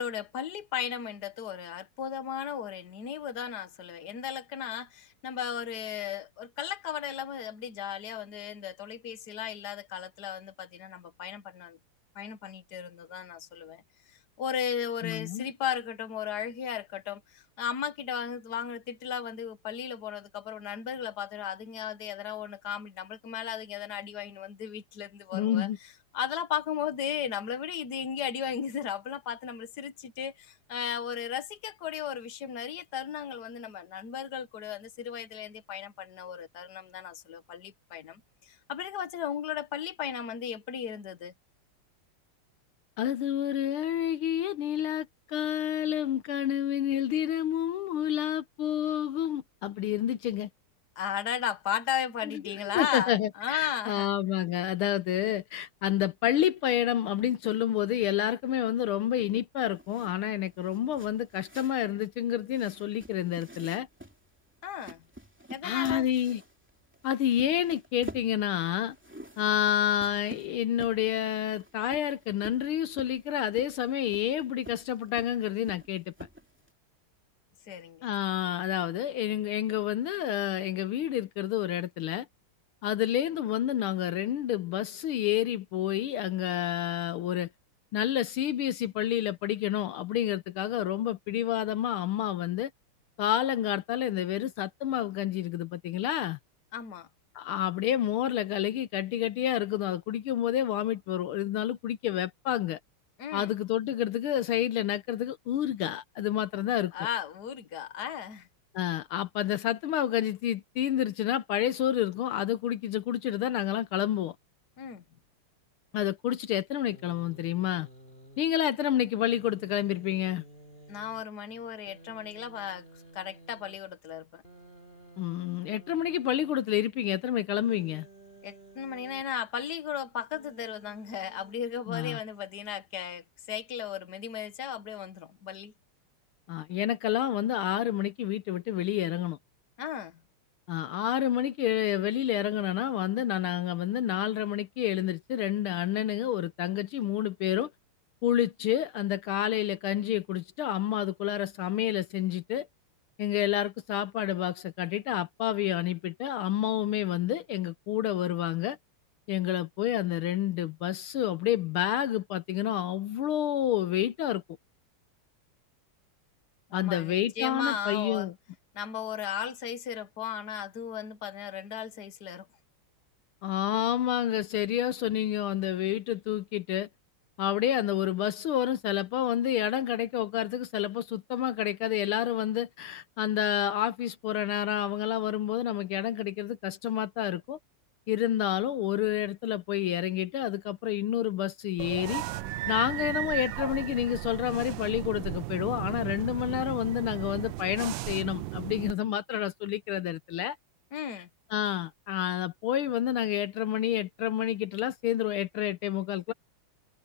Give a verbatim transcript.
என்னோட பள்ளி பயணம் என்றது ஒரு அற்புதமான ஒரு நினைவு தான் நான் சொல்லுவேன். எந்த அளவுக்குன்னா, நம்ம ஒரு ஒரு கள்ளக்கபடம் இல்லாம அப்படியே ஜாலியா வந்து இந்த தொலைபேசிலாம் இல்லாத காலத்துல வந்து பாத்தீங்கன்னா, நம்ம பயணம் பண்ண பயணம் பண்ணிட்டு இருந்தோம் தான் நான் சொல்லுவேன். ஒரு ஒரு ஆமாங்க. சிரிப்பா இருக்கட்டும், ஒரு அழுகையா இருக்கட்டும், அம்மா கிட்ட வாங்கு வாங்குற திட்டுலாம் வந்து பள்ளியில போனதுக்கப்புறம் நண்பர்கள பாத்துட்டு அதுங்க வந்து எதனா ஒண்ணு காமெடி நம்மளுக்கு மேல அதுங்க எதனா அடி வாங்கின்னு வந்து வீட்ல இருந்து வருங்க. ம். அதெல்லாம் பார்க்கும்போது, நம்மள விட இது எங்கே அடி வாங்கிது அப்பலாம் பார்த்து நம்மள சிரிச்சுட்டு, அ ஒரு ரசிக்கக்கூடிய ஒரு விஷயம் நெறைய தருணங்கள் வந்து நம்ம நண்பர்கள் கூட வந்து சிறு வயதிலேருந்தே பயணம் பண்ண ஒரு தருணம் தான் நான் சொல்லுவேன், பள்ளி பயணம். அப்படி இருக்க பட்சத்தில உங்களோட பள்ளி பயணம் வந்து எப்படி இருந்தது? அது ஒரு அழகிய நிலாக்காலம் கனவினில் தினமும் உலா போகும். அப்படி இருந்துச்சுங்க. அடடா! பாட்டாவே பாடிட்டீங்களா? ஆ. ஆமாங்க. அதாவது அந்த பள்ளி பயணம் அப்படின்னு சொல்லும்போது எல்லாருக்குமே வந்து ரொம்ப இனிப்பா இருக்கும். ஆனா எனக்கு ரொம்ப வந்து கஷ்டமா இருந்துச்சுங்கிறதையும் நான் சொல்லிக்கிறேன் இந்த இடத்துல. ஆ. ஆ எதனால? அது அது ஏன்னு கேட்டீங்கன்னா, ஆ என்னுடைய தாயாருக்கு நன்றியும் சொல்லிக்கிறேன். அதே சமயம் ஏன் இப்படி கஷ்டப்பட்டாங்கங்கிறதையும் நான் கேட்டுப்பேன். சரிங்க. ஆ அதாவது எங்க எங்க வந்து அ எங்க வீடு இருக்கிறது ஒரு இடத்துல. அதுலேருந்து வந்து நாங்க ரெண்டு பஸ்ஸு ஏறி போய் அங்க ஒரு நல்ல சிபிஎஸ்இ பள்ளியில படிக்கணும் அப்படிங்கிறதுக்காக ரொம்ப பிடிவாதமா அம்மா வந்து காலங்கார்த்தால இந்த வெறும் சத்து மாவு கஞ்சி இருக்குது பார்த்தீங்களா? ஆமா. அப்படியே மோர்ல கலக்கி கட்டி கட்டியா இருக்குதாம். அது குடிக்கும்போதே வாமிட் வரும். இருந்தாலும் குடிக்க வைப்பாங்க. ம். அதுக்கு தொட்டுக்கிறதுக்கு சைடுல நக்கிறதுக்கு ஊறுகாய். அது மாத்திரம் தான் ஆ இருக்கும். ஊறுகா. ஆ. ஆ அப்ப அந்த சத்து மாவு கஞ்சி தீ தீந்துருச்சுன்னா, பழைய சோறு இருக்கும். அத குடிக்கிச்சு குடிச்சிட்டு தான் நாங்கலாம் கிளம்புவோம். ம். அத குடிச்சிட்டு எத்தன மணிக்கு கிளம்புவோம் தெரியுமா? நீங்கலாம் எத்தன மணிக்கு பள்ளிக்கூடத்துக்கு கிளம்பியிருப்பீங்க? நான் ஒரு மணி ஒரு எட்டரை மணிக்கெல்லாம் ப கரெக்ட்டா பள்ளிக்கூடத்துல இருப்பேன். ம் எட்டரை மணிக்கு பள்ளிக்கூடத்துல இருப்பீங்க. எத்தன மணிக்கு கிளம்புவீங்க? எத்தன மணினா, ஏன்னா பள்ளிக்கூடம் பக்கத்து தெரு தாங்க. அப்படி இருக்கும்போதே ஆ. வந்து பார்த்தீங்கன்னா, கே சைக்கிள்ல ஒரு மிதி மிதிச்சா அப்படியே வந்துரும் பள்ளி. ஆ எனக்கெல்லாம் வந்து ஆறு மணிக்கு வீட்ட விட்டு வெளிய இறங்கணும். ஆ. ஆ ஆறு மணிக்கு வெளியில இறங்குனேன்னா வந்து நான் நாங்க வந்து நாலரை மணிக்கு எழுந்திரிச்சு ரெண்டு அண்ணனுங்க, ஒரு தங்கச்சி மூணு பேரும் குளிச்சு, அந்த காலையில கஞ்சிய குடிச்சுட்டு, அம்மா அதுக்குள்ளார சமையல செஞ்சுட்டு, எங்க எல்லாருக்கும் சாப்பாடு பாக்ஸ கட்டிட்டு, அப்பாவையும் அனுப்பிட்டு, அம்மாவுமே வந்து எங்க கூட வருவாங்க. எங்கள போய் அந்த ரெண்டு பஸ்ஸு அப்படியே பேக் பார்த்தீங்கன்னா, அவ்ளோ வெயிட்டா இருக்கும். ஆமா. அந்த நிச்சயமா வெயிட்டான ஒ பையும் நம்ம ஒரு ஆள் சைஸ் இருப்போம். ஆனா, அது வந்து பார்த்தீங்கன்னா, ரெண்டு ஆள் சைஸ்ல இருக்கும். ஆமாங்க. சரியா சொன்னீங்க. அந்த வெயிட்ட தூக்கிட்டு, அப்படியே அந்த ஒரு பஸ் வரும். சிலப்போ வந்து இடம் கிடைக்கும் உட்காரத்துக்கு, சிலப்போ சுத்தமா கிடைக்காது. எல்லாரும் வந்து அந்த ஆஃபீஸ் போற நேரம் அவங்கலாம் வரும்போது நமக்கு இடம் கிடைக்கிறது கஷ்டமா தான் இருக்கும். இருந்தாலும் ஒரு இடத்துல போய் இறங்கிட்டு, அதுக்கப்புறம் இன்னொரு பஸ் ஏறி, நாங்க என்னமோ எட்டரை மணிக்கு நீங்க சொல்ற மாரி பள்ளிக்கூடத்துக்கு போயிடுவோம். ஆனா ரெண்டு மணி நேரம் வந்து நாங்க வந்து பயணம் செய்யணும் அப்படிங்கிறத மாத்திரம் நான் சொல்லிக்கிறேன் அந்த இடத்துல. ம். ஆ, அ போய் வந்து நாங்க எட்டரை மணி எட்டரை மணிக்கிட்டலாம் சேர்ந்துருவோம். எட்டரை, 8:45க்குலாம்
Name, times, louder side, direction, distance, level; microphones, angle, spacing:
voice 1, 0.0-11.8 12.1-13.8 14.4-25.7 26.1-41.3 51.0-54.1 64.6-65.0 65.5-66.1 77.7-78.1 96.7-97.1 103.2-103.5 106.9-108.5 114.8-115.0 120.9-122.8 123.1-124.4 128.4-135.7 139.8-140.2 166.7-168.3 168.7-172.5 200.9-201.3, left 9 dB, 50° left, 1.7 m, -35 dB
voice 2, 15.0-15.5 25.3-25.8 43.0-50.5 52.3-63.9 65.6-66.4 67.0-68.9 69.4-76.1 78.0-82.3 82.8-87.5 87.9-92.7 93.2-96.4 97.3-102.8 103.3-106.9 108.7-114.3 115.9-117.9 118.4-120.4 125.2-128.1 131.9-132.2 136.5-139.4 140.7-147.7 148.2-152.7 153.2-158.8 159.3-164.4 166.7-168.3 173.4-176.9 177.4-187.6 188.1-192.2 192.7-200.6 201.5-206.3, left 11 dB, 80° left, 1.6 m, -29 dB
sound 1, 59.7-76.7, right 1 dB, 5° right, 2.7 m, -49 dB
Human voice, 116.9-118.4 119.2-121.2 121.9-123.8 124.4-126.6 127.6-129.2 130.3-131.6, right 1 dB, 25° left, 5.0 m, -53 dB
sound 2, 191.8-198.9, right 16 dB, 75° right, 1.2 m, -35 dB
omnidirectional pair, 2.4 m